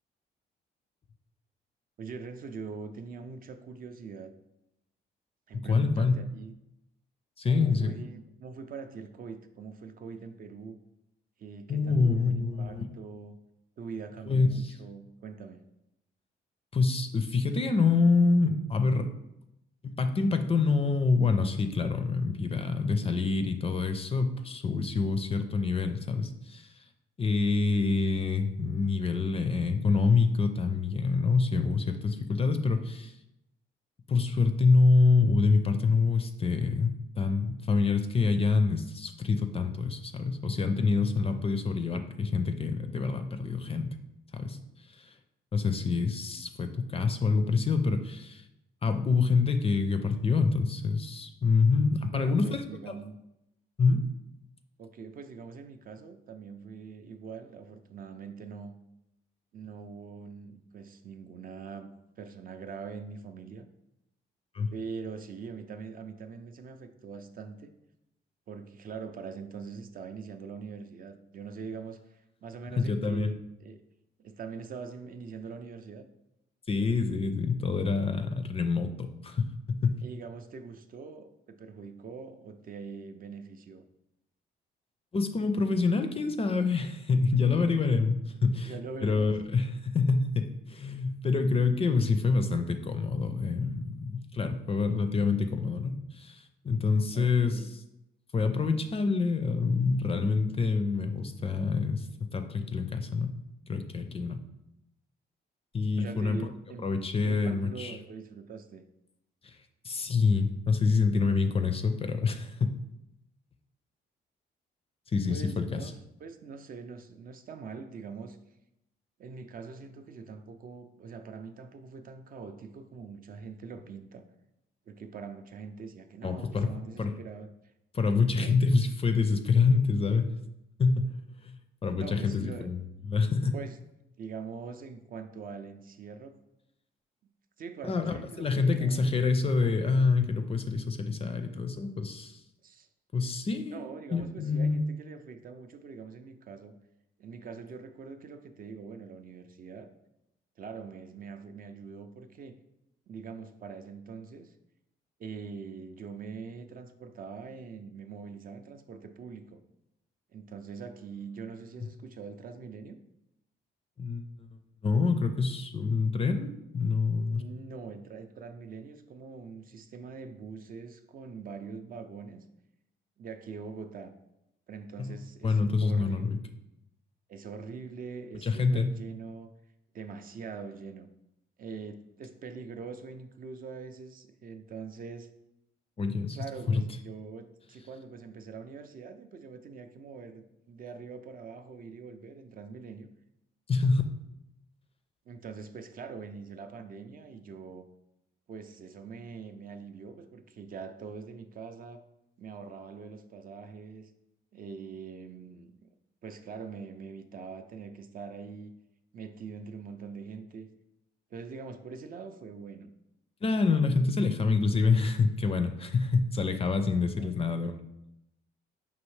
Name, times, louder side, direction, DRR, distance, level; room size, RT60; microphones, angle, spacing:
voice 1, 2.0-4.3 5.5-6.5 7.4-10.8 11.4-13.4 13.8-15.6 52.1-53.2 54.8-58.7 59.5-61.9 62.2-63.7 64.7-67.7 68.5-73.8 74.2-76.0 80.0-83.8 88.6-89.4 97.1-97.7 106.0-106.9 107.3-108.9 115.3-118.4 119.2-124.3 124.9-127.5 128.4-128.6 131.9-132.7 133.5-133.8 134.2-136.4 137.6-139.0 142.6-142.9 143.7-146.7 147.2-149.9 150.6-152.6 153.1-154.6 155.2-159.6 160.3-163.0 167.3-172.5 173.2-174.1 174.7-176.4 177.3-179.5 179.9-181.1 181.6-185.3 186.3-193.1 195.3-197.9 198.5-202.0 202.4-204.1 204.5-205.9 206.2-208.8 209.1-210.7 211.3-212.9 217.0-217.3, right 5 dB, 45° right, 8 dB, 0.4 m, -43 dB
voice 2, 5.5-6.1 7.4-7.9 11.7-12.9 14.3-14.5 16.7-19.1 19.8-26.7 27.2-33.1 34.1-44.0 44.3-44.6 45.0-45.1 45.5-48.4 48.8-52.6 52.9-53.0 53.8-54.1 64.5-64.7 72.7-73.3 76.7-80.0 85.1-97.6 98.3-103.3 103.7-104.4 105.7-106.4 106.8-107.9 109.8-112.8 115.1-115.8 126.2-126.7 127.0-127.1 127.9-130.3 130.8-131.1 131.8-133.5 137.8-142.4 143.1-144.8 164.0-164.2 164.8-167.4 175.0-175.2 175.4-176.4 178.4-178.9 186.0-186.4 186.7-186.8 193.7-194.1 213.4-217.7, left 4 dB, 30° left, 8 dB, 0.4 m, -26 dB
5.3 x 2.7 x 3.1 m, 0.85 s
cardioid pair, 90°, 20 cm